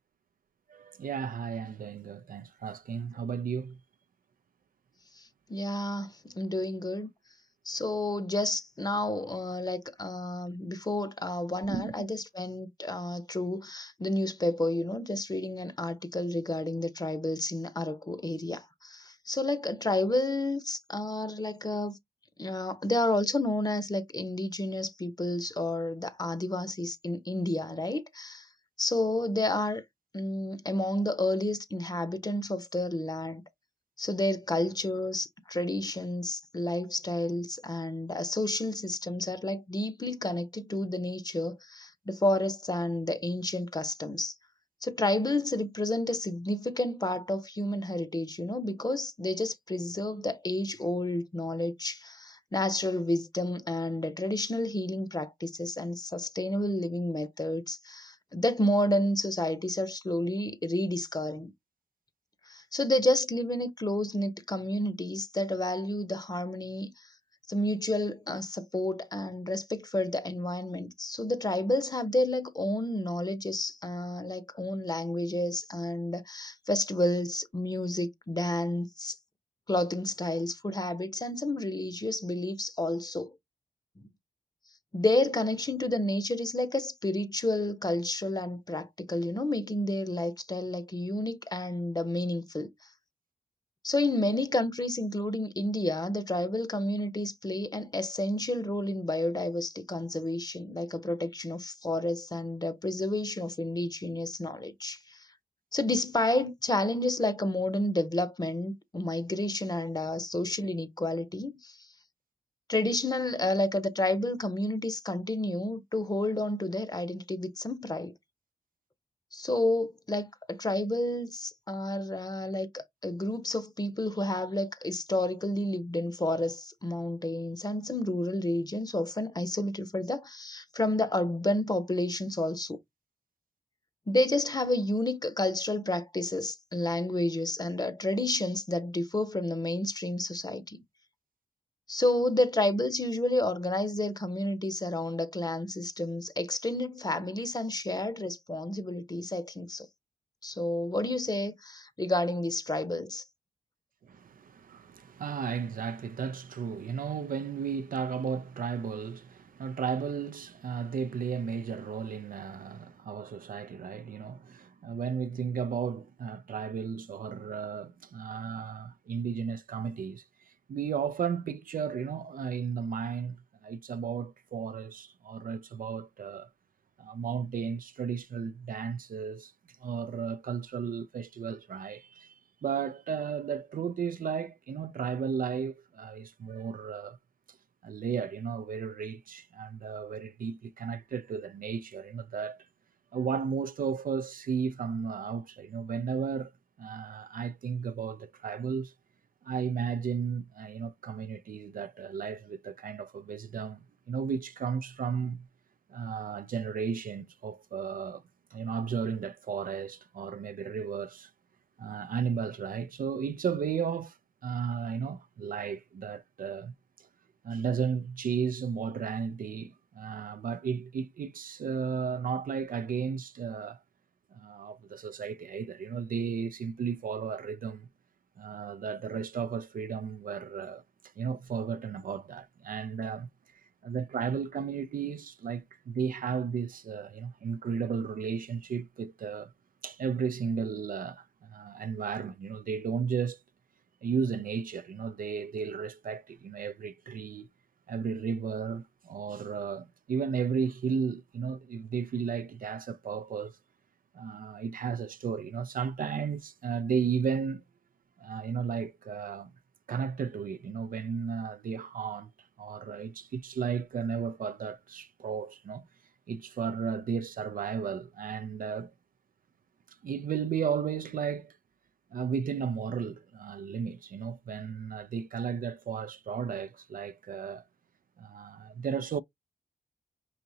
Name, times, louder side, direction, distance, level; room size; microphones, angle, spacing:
voice 1, 0.7-3.8 11.7-11.9 154.0-170.2 170.7-176.5 177.0-179.5 179.8-182.3 182.6-187.2 187.8-192.7 193.1-196.5 196.8-198.9 199.4-205.5 205.9-208.2 208.5-211.3 211.8-214.2 214.4-216.7 217.4-223.8 224.3-227.9 228.4-230.8 231.2-233.3 233.8-239.5 239.8-243.4 244.0-247.5 247.9-253.6 254.1-257.6 258.2-259.5 259.9-262.3 262.6-265.8 266.3-268.9 269.9-271.6 272.1-277.6 278.2-279.2, right 6 dB, 65° right, 0.4 m, -34 dB
voice 2, 5.2-7.1 7.6-22.0 22.4-28.5 28.8-29.8 30.1-33.4 34.0-44.3 44.8-61.5 62.5-67.1 67.5-79.2 79.7-83.3 84.0-84.1 84.9-92.7 93.8-105.3 105.7-111.9 112.7-118.1 119.3-132.8 134.1-140.8 141.9-149.9 150.4-153.2, left 1 dB, 25° left, 0.8 m, -30 dB
4.9 x 2.8 x 2.7 m
cardioid pair, 55°, 16 cm